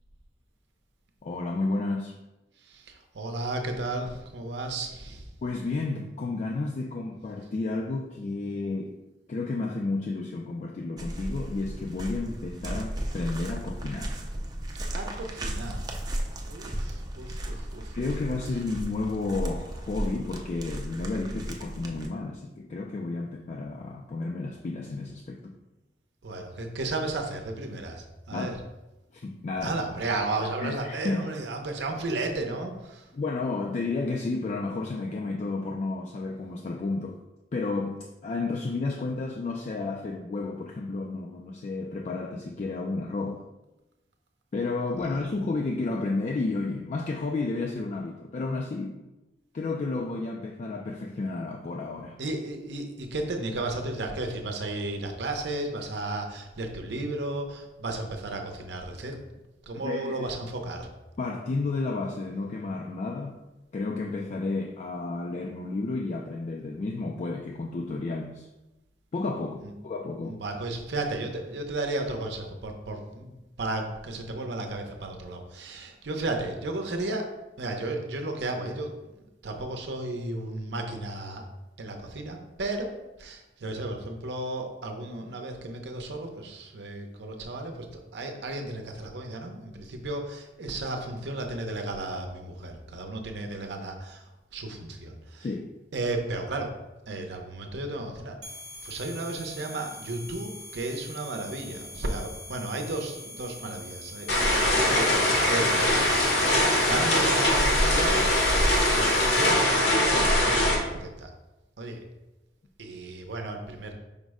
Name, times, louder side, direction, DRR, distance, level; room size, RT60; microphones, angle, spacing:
voice 1, 1.2-2.2 5.4-9.0 9.3-14.2 17.9-25.5 28.3-28.5 29.1-29.7 30.6-31.3 33.1-37.2 37.5-43.4 44.5-49.0 49.5-52.2 59.8-60.3 61.2-63.4 63.7-68.5 69.1-70.4 95.4-95.7, left 3 dB, 40° left, 2 dB, 0.3 m, -32 dB
voice 2, 2.7-5.3 14.9-15.8 16.3-17.9 26.2-28.5 29.6-33.1 52.2-59.2 59.7-60.9 69.6-69.7 70.3-77.3 77.6-81.4 81.8-82.9 83.2-94.2 94.5-95.5 95.9-96.7 97.1-98.4 98.8-106.5 106.8-108.4 108.9-111.3 111.8-112.0 112.8-113.9, right 2 dB, 75° right, 4 dB, 0.7 m, -34 dB
sound 1, 11.0-22.1, right 1 dB, 20° right, 0.4 m, -35 dB
sound 2, 98.4-109.8, left 1 dB, 40° right, 1.0 m, -44 dB
sound 3, 104.3-110.8, left 1 dB, 70° left, 1.0 m, -22 dB
5.1 x 2.1 x 4.8 m, 0.99 s
head